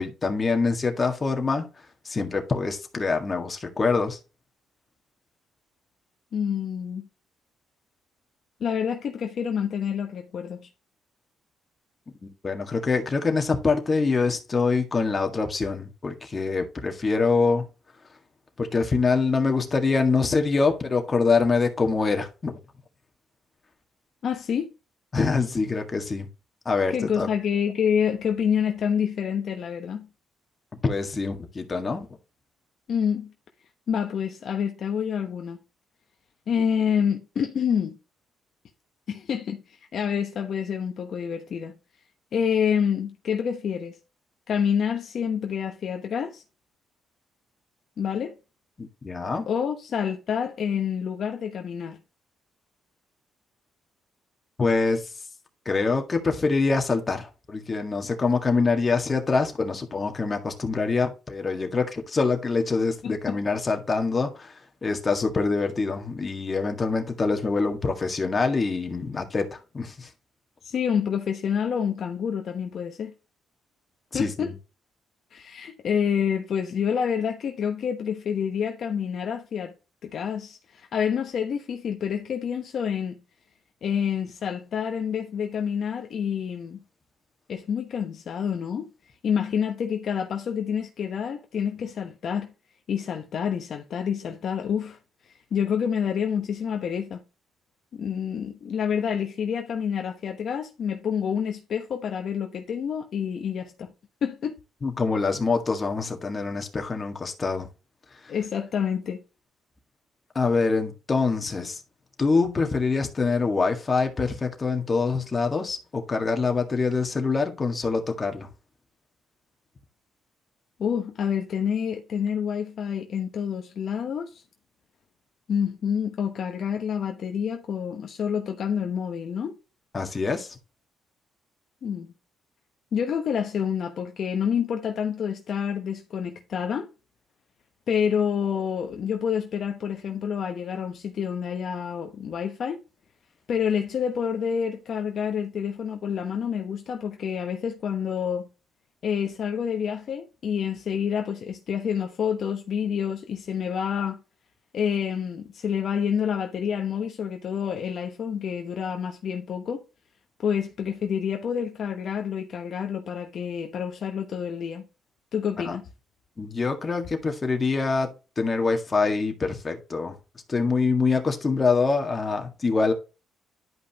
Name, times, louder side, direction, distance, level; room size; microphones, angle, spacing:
voice 1, 0.0-1.7 2.0-4.2 12.2-17.7 18.6-22.6 25.1-26.3 26.6-27.3 30.8-32.1 48.8-49.5 54.6-55.1 55.6-70.1 74.1-74.5 104.8-107.7 110.3-111.8 112.2-118.5 129.9-130.6 165.6-165.8 166.4-170.1 170.5-172.9, left 4 dB, 30° left, 1.8 m, -25 dB
voice 2, 6.3-7.1 8.6-10.7 24.2-24.7 26.9-30.1 32.9-33.3 33.9-35.6 36.5-38.0 39.1-39.6 39.9-41.8 42.3-44.0 44.5-46.4 48.0-48.3 49.5-52.0 63.0-63.4 70.6-73.1 74.1-74.5 75.3-79.7 80.0-83.2 83.8-86.8 87.5-88.9 89.2-92.5 92.9-95.0 95.5-97.2 97.9-103.9 104.2-104.6 108.3-109.2 120.8-124.4 125.5-129.5 131.8-132.1 132.9-136.9 137.9-142.8 143.5-148.5 149.0-154.2 154.7-159.8 160.4-164.9 165.3-165.9, left 7 dB, 60° left, 1.0 m, -28 dB
11.0 x 5.2 x 3.0 m
cardioid pair, 90°, 0 cm